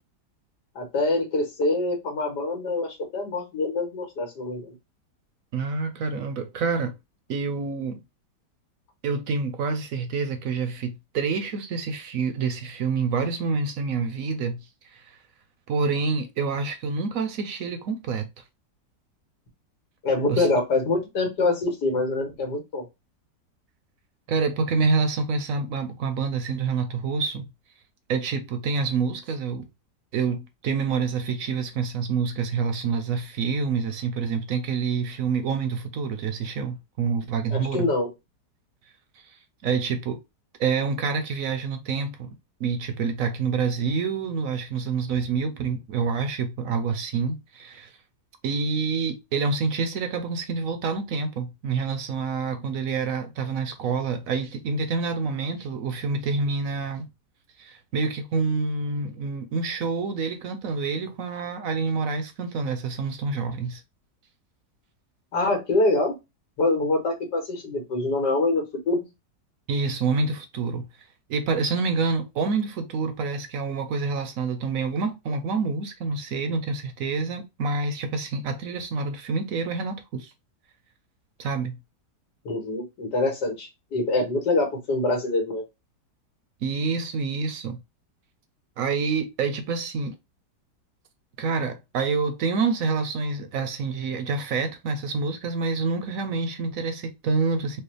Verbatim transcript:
Até ele crescer, formar a banda, eu acho que até a morte dele deve mostrar, se não me engano. Ah, caramba. Cara, eu eu tenho quase certeza que eu já vi trechos desse, fi desse filme em vários momentos da minha vida, porém eu acho que eu nunca assisti ele completo. É muito Você- legal. Faz muito tempo que eu assisti, mas eu lembro que é muito bom. Cara, é porque minha relação com essa ba- com a banda assim do Renato Russo é tipo, tem as músicas, eu eu tenho memórias afetivas com essas músicas relacionadas a filmes, assim, por exemplo, tem aquele filme Homem do Futuro, tu já assistiu? Com o Wagner Acho que Moura. não. É tipo, é um cara que viaja no tempo. E, tipo, ele tá aqui no Brasil, no- acho que nos anos dois mil, por, em- eu acho, algo assim. E ele é um cientista e ele acaba conseguindo voltar no tempo, em relação a quando ele era, tava na escola. Aí, te- em determinado momento, o filme termina meio que com um, um- um show dele cantando, ele com a Aline Moraes cantando Essas Somos Tão Jovens. Ah, que legal. Vou, vou botar aqui para assistir depois. O nome é Homem do Futuro? Isso, Homem do Futuro. E, pare- se eu não me engano, Homem do Futuro parece que é alguma coisa relacionada também a alguma, alguma música, não sei, não tenho certeza, mas, tipo assim, a trilha sonora do filme inteiro é Renato Russo, sabe? Uhum, interessante. E é muito legal para um filme brasileiro, né? Isso, isso. Aí, é tipo assim, cara, aí eu tenho umas relações, assim, de, de afeto com essas músicas, mas eu nunca realmente me interessei tanto, assim,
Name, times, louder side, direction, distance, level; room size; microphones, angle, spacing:
voice 1, 0.8-4.7 20.0-22.8 37.5-38.1 65.3-66.2 66.6-69.1 82.5-85.6, left 2 dB, 80° left, 2.0 m, -25 dB
voice 2, 5.5-6.9 7.3-8.0 9.0-15.2 15.7-18.3 20.3-20.5 24.3-27.5 28.1-29.6 30.1-37.9 39.2-39.4 39.6-40.2 40.6-42.3 42.6-47.9 48.4-57.1 57.6-63.8 69.7-70.9 71.3-80.3 81.4-81.8 86.6-87.8 88.8-90.1 91.4-97.8, right 4 dB, 65° right, 1.0 m, -27 dB
4.7 x 2.4 x 3.2 m
omnidirectional pair, 1.8 m